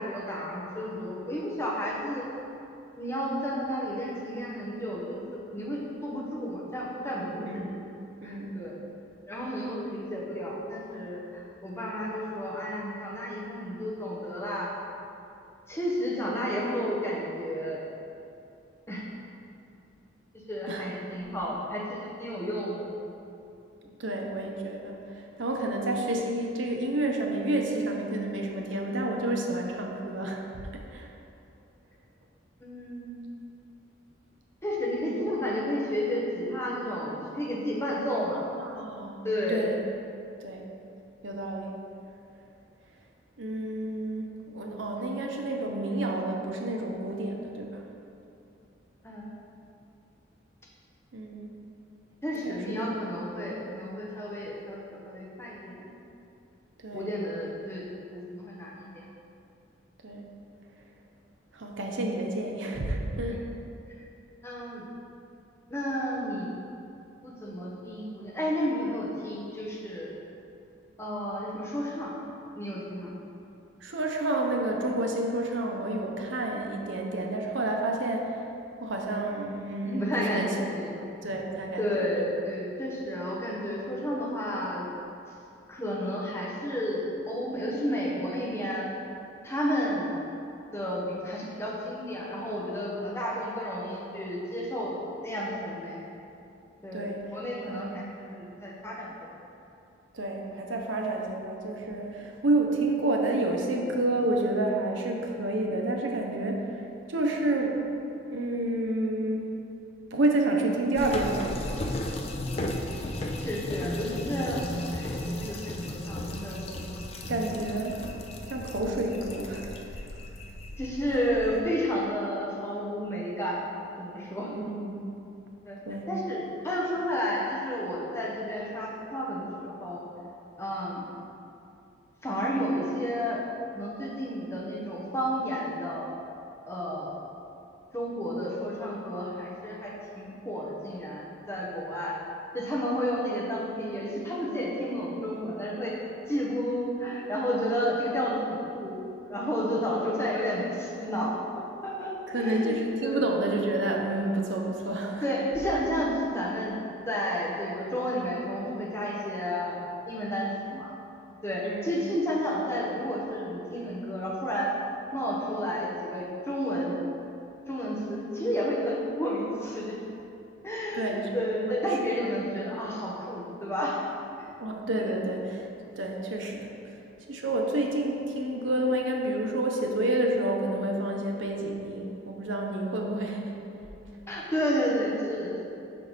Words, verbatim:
我打车的时候，因为小孩子你要在那里练琴练很久，就是你会坐不住嘛，站站不住。嗯对，然后你又理解不了，但是我爸妈就说：“哎呀，你长大以后你就懂得啦。”其实长大以后感觉就是还挺好，还其实挺有用的。对，我也觉得。但我可能在学习这个音乐上面、乐器上面可能没什么天赋，但我就是喜欢唱歌。嗯，确实，你可以，其实我感觉可以学一学吉他那种，可以给自己伴奏嘛。哦，对，对对，有道理。嗯，我哦，那应该是那种民谣的，不是那种古典的，对吧？嗯，嗯，确实民谣可能会可能会稍微稍稍微快一点，古典对的对对可能会难一点。对，好，感谢你的建议。嗯，那你不怎么听古典？哎，那你有没有听就是呃什么说唱？你有听吗？说唱那个中国新说唱，我有看一点点，但是后来发现我好像嗯不不太感是很喜欢，兴趣。对，不太感兴趣。对对，确实啊，我感觉说唱的话，可能还是欧美，尤其是美国那边，他们的比还是比较经典，然后我觉得可能大众更容易去接受那样的审美。对，对，国内可能还是在发展中。对，还在发展阶段，就是我有听过，但有些歌我觉得还是可以的，但是感觉就是嗯，不会再想去听第二遍了。是是，尤其是哎，就是说唱真的，感觉像口水歌。就是非常的毫无美感，怎么说？嗯，对，但对，是话又说回来，就是我在这边刷 TikTok 的时候，嗯，反而有一些可能最近的那种方言的，呃，中国的说唱歌还是还挺火的，竟然在国外，就他们会用那个当配乐，其实他们自己也听不懂中文，但是会叽里咕噜，然后觉得这个调子很酷，然后就导致我现在有点洗脑。可能就是听不懂的就觉得嗯不错不错。对，就像像就是咱们在这个中文里面中就会加一些英文单词嘛。对，其实其实你想想在，如果是你听一首歌，然后突然冒出来几个中文中文词，其实也会觉得莫名其妙。对，对对对，但是别人就能觉得啊好酷，对吧？哦，对对对对，确实。其实我最近听歌的话，应该比如说我写作业的时候可能会放一些背景音，我不知道你会不会。对对对，是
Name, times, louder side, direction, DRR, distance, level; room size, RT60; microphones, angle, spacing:
voice 1, 0.0-2.2 3.0-5.2 5.5-7.7 8.2-8.7 9.3-14.7 15.7-17.8 18.9-19.0 20.5-22.9 32.6-33.3 34.6-38.4 39.2-39.6 49.0-49.3 52.2-55.9 56.9-57.8 58.1-58.9 64.4-64.8 65.7-66.5 67.2-70.1 71.0-72.1 72.5-73.1 79.8-80.9 81.8-84.9 85.7-88.9 89.4-90.2 90.7-94.9 95.2-96.0 96.8-99.1 113.4-114.6 114.9-115.8 116.0-116.6 120.8-123.6 124.0-124.5 125.7-125.8 126.1-130.0 130.6-131.0 132.2-133.4 133.7-136.1 136.7-137.1 137.9-142.1 142.5-145.9 146.3-149.0 149.3-151.3 151.8-152.8 153.0-153.2 155.2-156.8 157.1-159.8 160.1-160.9 161.4-164.7 165.1-167.0 167.7-170.0 170.6-174.0 174.4-174.5 175.1-175.2 184.3-185.7, equal, 15° left, -5 dB, 0.8 m, -31 dB
voice 2, 24.0-30.4 30.7-31.1 35.0-35.4 38.5-39.2 39.5-39.7 40.4-40.7 41.2-41.7 43.4-47.8 51.1-51.6 52.3-52.9 56.8-57.1 60.0-60.2 61.5-63.5 73.8-78.4 78.8-80.7 80.9-82.1 96.9-97.3 97.6-97.9 100.1-106.8 107.1-107.8 108.3-109.5 110.1-111.8 117.3-118.0 118.5-120.1 124.5-124.9 125.8-126.1 152.3-155.2 161.6-161.9 170.9-171.8 172.2-172.3 174.6-175.6 175.9-176.7 177.3-183.4, right 1 dB, 80° right, 1 dB, 0.7 m, -30 dB
sound 1, 110.9-121.6, left 1 dB, 30° left, 0.4 m, -35 dB
5.2 x 4.6 x 4.0 m, 2.6 s
head